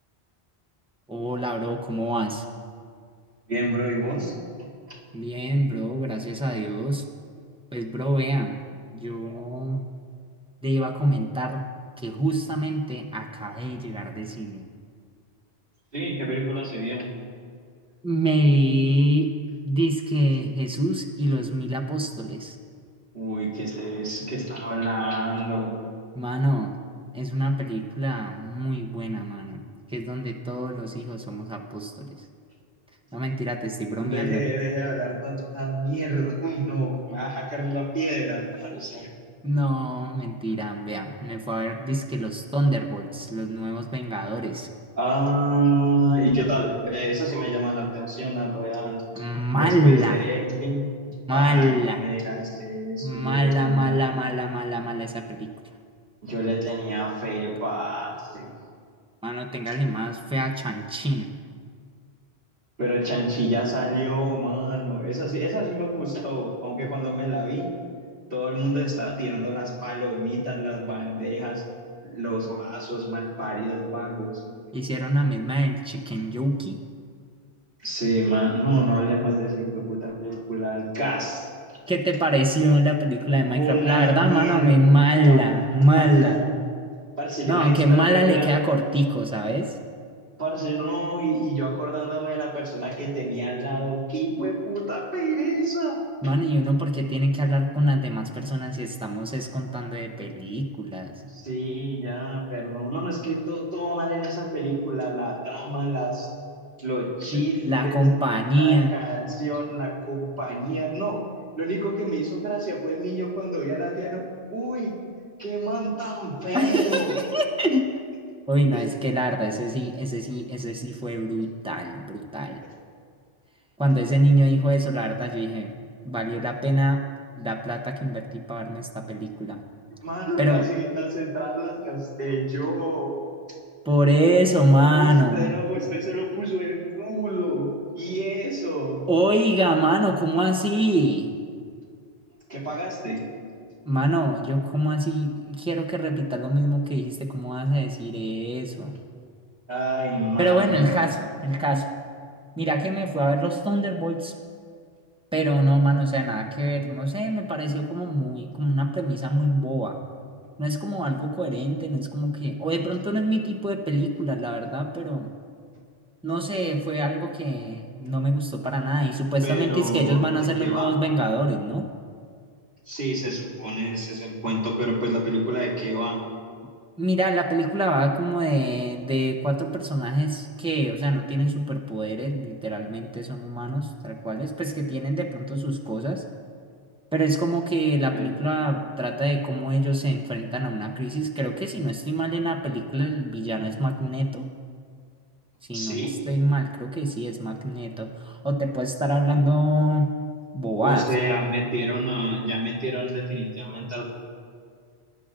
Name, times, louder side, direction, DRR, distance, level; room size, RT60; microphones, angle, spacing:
voice 1, 1.1-2.4 5.1-7.0 7.7-8.6 8.9-9.8 10.6-11.6 12.0-14.6 18.0-19.3 19.6-22.6 26.2-26.7 27.1-29.6 29.9-32.1 33.1-34.4 39.4-44.7 49.2-50.3 51.3-52.0 53.0-55.5 59.2-61.3 74.7-76.8 81.9-86.4 87.5-89.8 96.2-101.1 107.3-108.9 116.5-117.9 118.5-122.6 123.8-125.7 126.0-127.0 127.4-129.6 130.4-130.7 133.8-135.6 139.1-141.3 143.9-149.0 150.4-151.9 152.6-154.3 155.3-160.0 160.6-165.3 166.2-171.9 176.6-176.7 177.0-186.2 187.1-194.5 195.7-200.1 200.5-201.1, right 1 dB, 5° right, 3 dB, 0.6 m, -24 dB
voice 2, 3.5-5.0 15.9-17.1 23.1-25.7 34.0-39.1 45.0-49.0 49.5-50.9 51.3-54.0 56.2-58.5 62.8-67.7 68.3-71.6 72.0-74.4 77.8-81.5 83.6-84.8 85.2-86.6 87.2-88.5 90.4-96.0 96.2-96.3 101.2-106.3 106.8-107.5 107.8-108.1 108.5-111.2 111.6-114.2 114.5-114.9 115.4-117.1 118.7-118.9 130.0-133.2 134.9-139.0 142.5-143.2 149.7-151.1 169.4-171.0 172.9-176.2 188.1-188.3 195.7-196.1 200.8-204.0, right 1 dB, 60° right, -5 dB, 3.0 m, -27 dB
19.0 x 9.9 x 2.5 m, 2.1 s
omnidirectional pair, 1.1 m